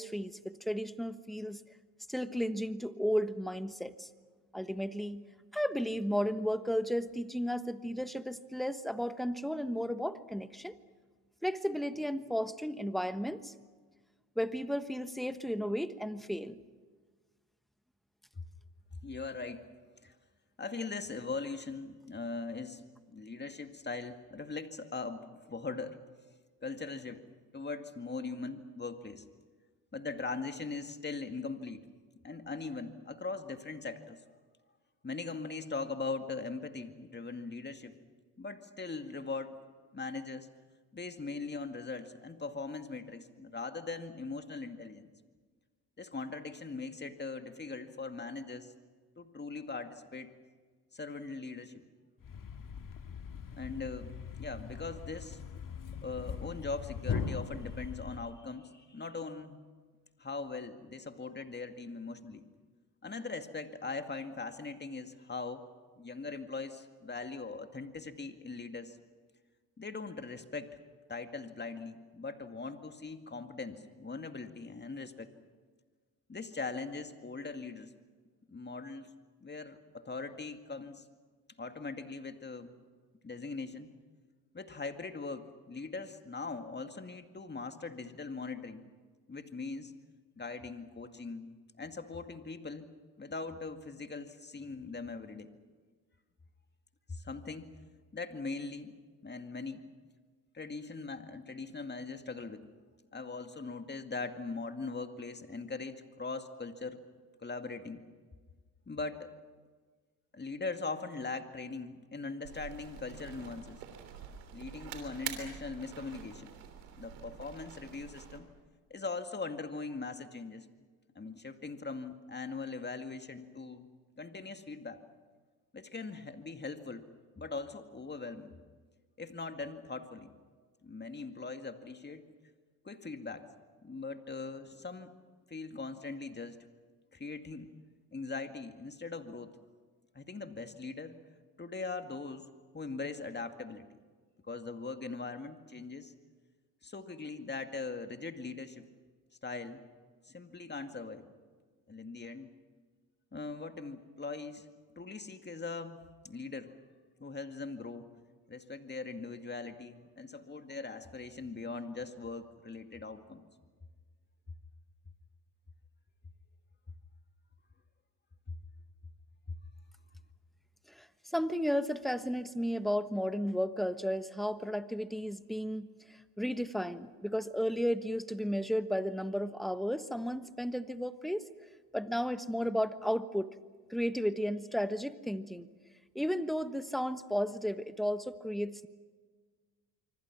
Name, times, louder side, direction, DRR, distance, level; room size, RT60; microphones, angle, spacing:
voice 1, 0.0-1.6 2.1-4.1 4.5-5.2 5.5-10.7 11.4-13.5 14.4-16.6 170.9-171.1 171.3-181.5 181.9-183.5 183.9-185.7 186.1-188.9, equal, ahead, 12 dB, 1.3 m, -34 dB
voice 2, 19.0-19.7 20.0-20.1 20.6-26.0 26.6-27.2 27.5-29.2 29.9-31.9 32.2-34.2 35.0-38.0 38.4-39.6 39.9-40.5 40.9-45.1 46.0-48.7 49.2-50.3 50.9-51.8 53.6-54.1 54.4-55.4 56.0-59.6 60.2-62.4 63.0-65.6 66.0-69.0 69.8-70.7 71.1-75.3 76.3-77.9 78.5-79.1 79.4-81.0 81.6-82.7 83.2-83.9 84.5-88.8 89.3-89.9 90.4-91.5 91.8-92.9 93.2-95.5 97.1-97.7 98.1-99.0 99.2-99.9 100.5-102.7 103.1-107.0 107.4-108.0 108.9-109.3 110.3-113.8 114.5-116.5 117.0-118.5 118.9-120.7 121.2-123.9 124.2-125.0 125.7-127.0 127.4-128.5 129.2-130.3 130.8-132.3 132.8-133.5 133.8-135.1 135.5-136.6 137.1-137.7 138.1-139.6 140.1-141.2 141.6-142.4 142.7-143.8 144.5-146.1 146.8-148.8 149.4-149.8 150.2-151.3 151.9-152.5 153.3-154.7 155.0-156.7 157.2-158.1 158.5-163.4 168.5-168.6, left 4 dB, 20° left, 7 dB, 2.2 m, -41 dB
Thump thud, 52.2-58.4, left 6 dB, 40° left, 1.9 m, -40 dB
sound 1, 112.4-118.4, right 9 dB, 85° right, 3.3 m, -46 dB
26.5 x 24.5 x 6.1 m, 1.4 s
hypercardioid pair, 60°, 49 cm